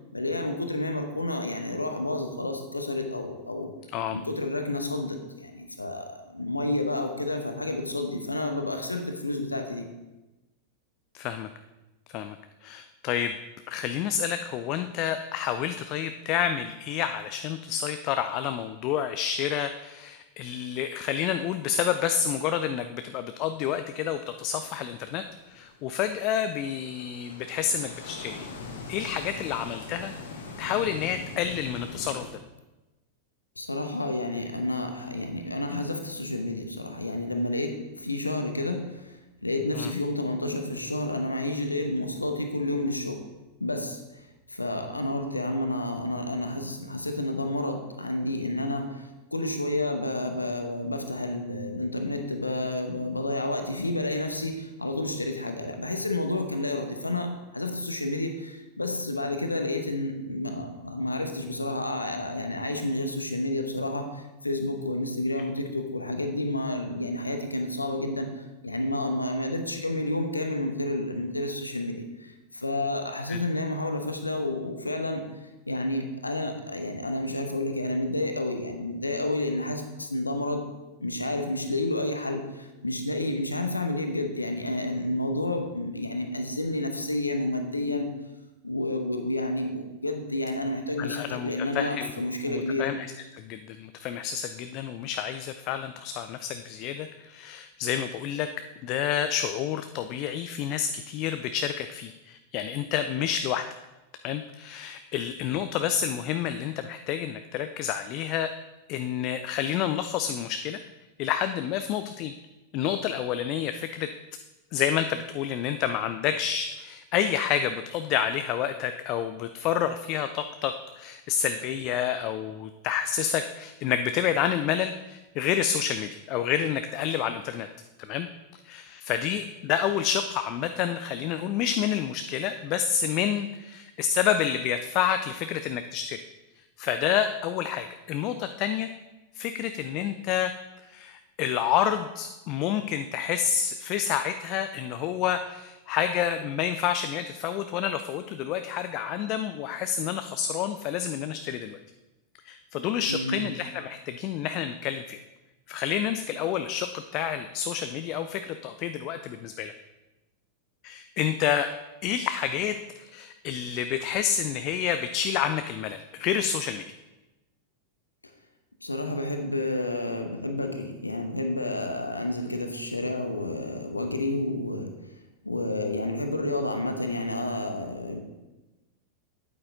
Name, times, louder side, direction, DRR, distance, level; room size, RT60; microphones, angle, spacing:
voice 1, 0.1-3.7 4.1-9.9 33.6-43.2 43.6-80.6 81.0-88.1 88.6-93.0 153.1-153.4 168.8-174.9 175.4-178.2, left 2 dB, 80° left, 6 dB, 0.9 m, -30 dB
voice 2, 11.1-11.5 12.1-12.4 12.6-13.4 13.7-28.5 28.9-30.1 30.6-32.3 39.7-39.9 73.3-73.4 91.0-92.1 92.5-93.1 93.3-98.5 98.8-103.6 104.2-108.5 108.9-110.8 111.2-112.3 112.7-114.1 114.7-127.7 128.0-128.3 128.5-136.2 136.8-138.9 139.3-140.5 140.9-151.8 152.4-155.2 155.7-159.7 160.8-161.7 162.0-166.8, left 9 dB, 40° left, 9 dB, 0.4 m, -29 dB
sound 1, 24.0-32.3, left 3 dB, 65° left, 1.2 m, -42 dB
8.6 x 8.4 x 3.8 m, 1.1 s
figure-of-eight pair, 90°, 0 cm